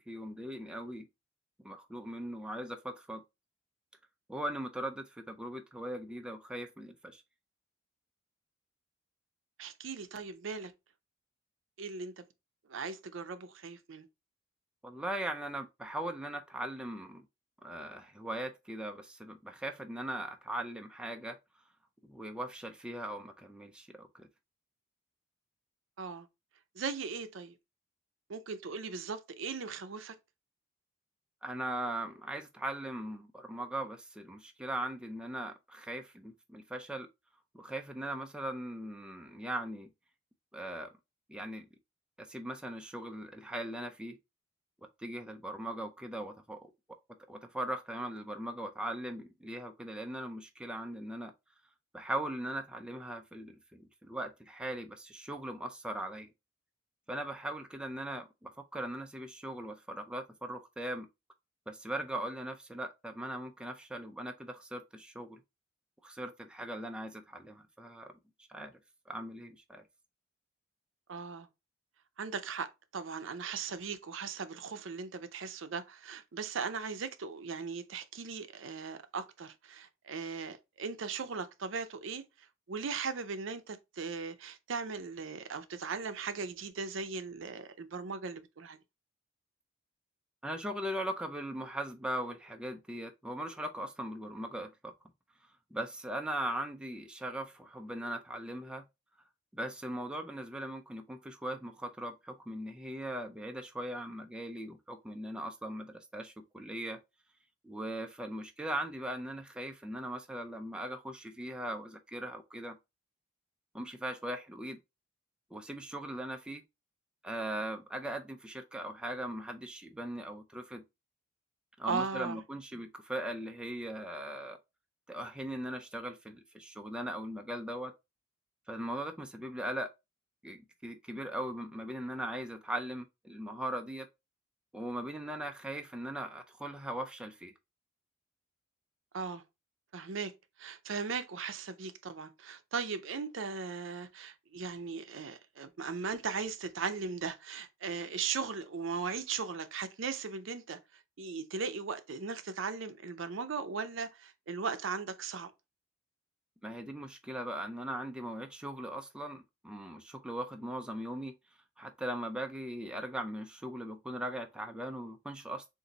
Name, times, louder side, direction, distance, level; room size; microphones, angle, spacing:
voice 1, 0.1-1.1 1.6-3.2 4.3-7.2 14.8-17.2 17.6-21.4 22.0-24.3 31.4-37.1 37.5-39.9 40.5-40.9 41.3-41.7 42.2-44.2 45.0-46.7 47.3-51.3 51.9-56.3 57.1-61.1 61.7-65.4 66.0-68.1 68.4-68.7 69.1-69.8 90.4-94.9 95.7-98.8 99.5-107.0 107.6-112.8 113.7-114.8 115.5-116.6 117.2-120.8 121.8-124.6 125.1-127.9 128.7-129.9 130.4-134.1 134.7-137.5 156.6-161.3 161.8-165.7, right 1 dB, 5° right, 0.3 m, -39 dB
voice 2, 9.6-10.7 11.8-12.2 12.7-14.1 26.0-26.3 26.8-27.5 28.3-30.1 71.1-71.5 72.2-72.7 72.9-82.2 82.7-88.8 121.9-122.4 139.1-139.4 139.9-140.3 140.6-155.5, right 5 dB, 65° right, 0.5 m, -38 dB
3.9 x 2.6 x 3.9 m
head